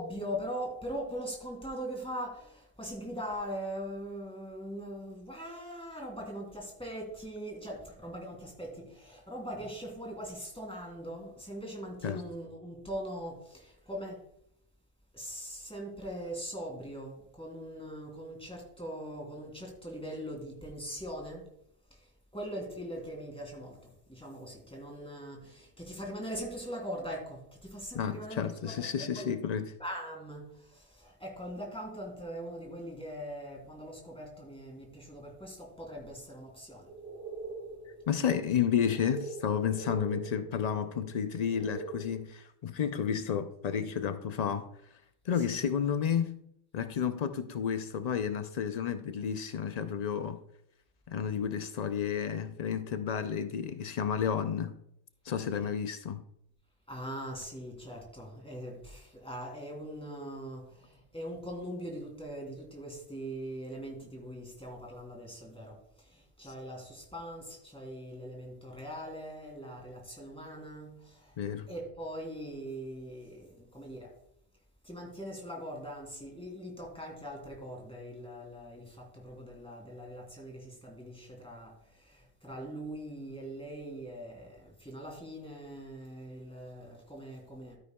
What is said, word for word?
ovvio, però, però quello scontato che fa quasi gridare, uh, roba che non ti aspetti, cioè roba che non ti aspetti, roba che esce fuori quasi stonando, se invece mantieni certo. un, un tono come sempre sobrio, con un, con un certo, con un certo livello di tensione, quello è il thriller che mi piace molto, diciamo così, che, non, che ti fa rimanere sempre sulla corda, ecco, che ti fa sempre Ah, rimanere certo, sulla sì, sì, corda e sì, sì, quello che poi ti- bam! Ecco, il The Accountant è uno di quelli che quando l'ho scoperto mi è, mi è piaciuto per questo, potrebbe essere un'opzione. Ma sai, invece, stavo pensando mentre parlavamo appunto di thriller, così, un film che ho visto parecchio tempo fa, però che Sì. secondo me racchiude un po' tutto questo, poi è una storia secondo me bellissima, cioè proprio è una di quelle storie veramente belle di- che si chiama Leon, non so se l'hai mai visto. Ah sì, certo, è, pff, ah, è un, eh, è un connubio di, tutte- di tutti questi elementi di cui stiamo parlando adesso, è vero. C'hai la suspense, c'hai l'elemento reale, la relazione umana Vero? e poi, come dire, ti mantiene sulla corda, anzi, lì, lì tocca anche altre corde, il, il- il fatto proprio della, della relazione che si stabilisce tra, tra lui e lei e fino alla fine, il- come, come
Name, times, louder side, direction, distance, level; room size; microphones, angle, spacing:
voice 1, 0.0-14.2 15.1-21.4 22.3-29.4 29.8-36.9 45.3-45.7 55.5-55.7 56.9-71.3 71.7-74.1 74.8-87.8, equal, 5° left, 2.9 m, -41 dB
voice 2, 27.9-29.7 38.1-44.7 45.3-46.3 46.7-50.4 51.1-54.8 55.3-56.2 66.4-66.5 71.4-71.7, left 8 dB, 85° left, 0.3 m, -31 dB
sound 1, 36.8-42.2, right 4 dB, 70° right, 2.2 m, -43 dB
12.5 x 9.5 x 2.3 m
omnidirectional pair, 1.3 m